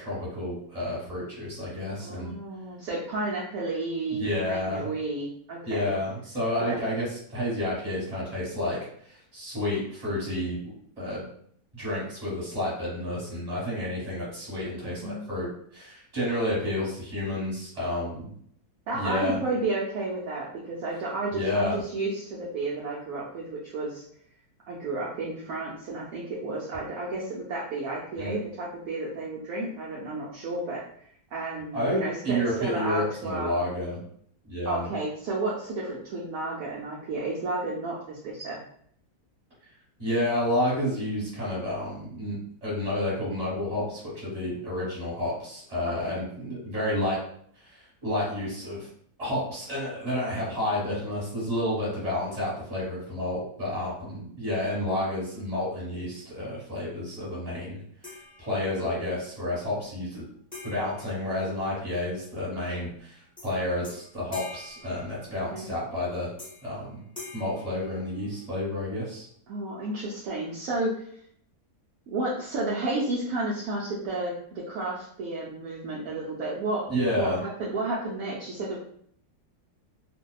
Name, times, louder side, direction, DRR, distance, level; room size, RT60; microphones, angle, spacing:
voice 1, 0.0-2.3 4.1-4.9 5.6-8.8 9.0-11.2 11.7-15.5 15.7-18.3 18.9-19.4 21.3-21.8 28.2-28.3 31.7-34.0 34.4-34.9 40.0-47.2 47.6-48.9 49.2-57.8 58.1-60.2 60.6-66.3 66.6-67.0 67.3-69.3 76.9-77.4, left 1 dB, 25° right, -7 dB, 1.2 m, -30 dB
voice 2, 2.0-5.9 6.6-6.8 14.8-15.4 18.9-24.0 24.7-30.8 31.3-33.5 34.7-38.6 45.8-46.2 65.5-65.7 69.5-71.0 72.1-74.3 74.7-76.8 77.1-78.8, right 2 dB, 70° right, -5 dB, 0.9 m, -32 dB
sound 1, 58.0-59.0 60.5-62.1 63.4-63.5 63.8-65.7 66.4-66.8 67.1-68.6, left 2 dB, 15° left, 0.3 m, -46 dB
2.6 x 2.2 x 2.3 m, 0.64 s
omnidirectional pair, 1.7 m